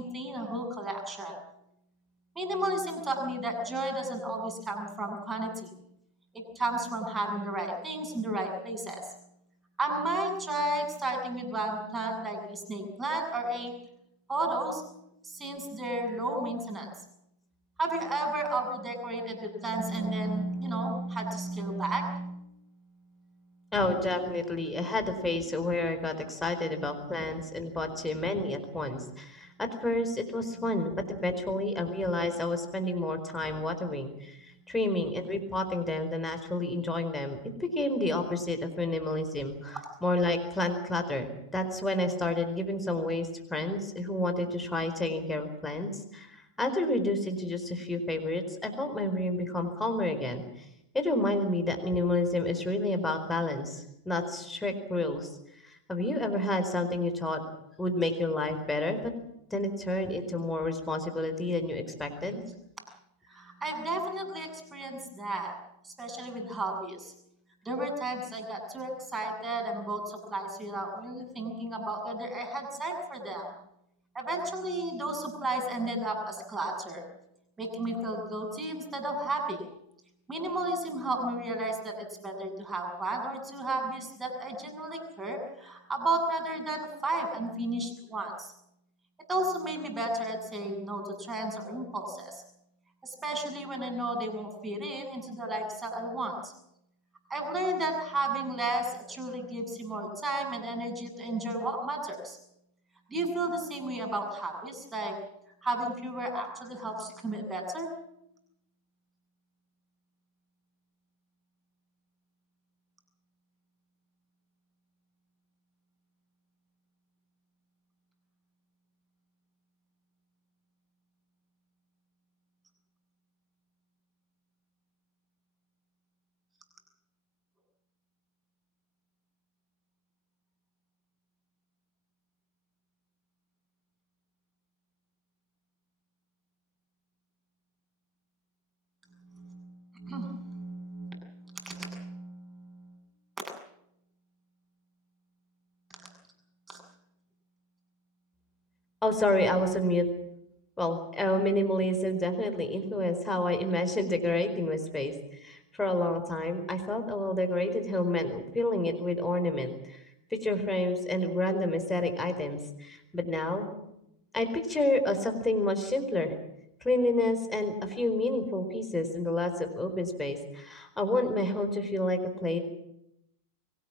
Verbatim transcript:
maintain a whole collection. Minimalism taught me that joy doesn't always come from quantity. It comes from having the right things in the right places. I might try starting with one plant like a snake plant or a photos since they're low maintenance. Have you ever over decorated with plants and then, you know, had to scale back? Oh, definitely. I had a phase where I got excited about plants and bought too many at once. At first, it was fun, but eventually I realized I was spending more time watering, trimming, and repotting them than actually enjoying them. It became the opposite of minimalism, more like plant clutter. That's when I started giving some ways to friends who wanted to try taking care of plants. After reducing to just a few favorites, I felt my room become calmer again. It reminded me that minimalism is really about balance, not strict rules. Have you ever had something you thought would make your life better, but then it turned into more responsibility than you expected? I've definitely experienced that, especially with hobbies. There were times I got too excited and bought supplies without really thinking about whether I had time for them. Eventually, those supplies ended up as clutter, making me feel guilty instead of happy. Minimalism helped me realize that it's better to have one or two hobbies that I genuinely care about rather than five unfinished ones. It also made me better at saying no to trends or impulses, especially when I know they won't fit in into the lifestyle I want. I've learned that having less truly gives you more time and energy to enjoy what matters. Do you feel the same way about hobbies? Like having fewer actually helps you commit better? Oh, sorry, I was on mute. Well, uh, minimalism definitely influenced how I imagined decorating my space. For a long time, I felt a well decorated home meant filling it with ornament, picture frames, and random aesthetic items. But now, I picture uh, something much simpler cleanliness and a few meaningful pieces and lots of open space. I want my home to feel like a place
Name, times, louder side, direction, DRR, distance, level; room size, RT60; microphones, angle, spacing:
voice 1, 0.0-1.4 2.4-5.7 6.3-9.0 9.8-13.7 14.3-14.8 15.2-16.9 17.8-22.4 30.5-30.7 33.0-33.1 39.7-39.8 58.0-58.1 62.2-62.5 63.3-65.5 65.8-67.1 67.6-73.5 74.1-77.0 77.6-79.7 80.3-81.9 82.2-88.5 89.3-92.4 93.0-96.5 97.3-102.4 103.1-105.1 105.6-107.9 139.3-142.9 146.7-146.8 151.4-151.5, right 2 dB, 15° right, 3 dB, 7.5 m, -33 dB
voice 2, 23.7-34.4 34.7-39.8 40.0-50.4 50.9-55.3 55.9-57.4 57.8-59.1 59.5-62.4 149.0-150.1 150.8-155.1 155.4-160.0 160.3-163.7 164.3-166.3 166.8-172.6, left 1 dB, 10° left, 6 dB, 4.5 m, -30 dB
23.5 x 18.5 x 7.4 m, 0.78 s
figure-of-eight pair, 90°, 0 cm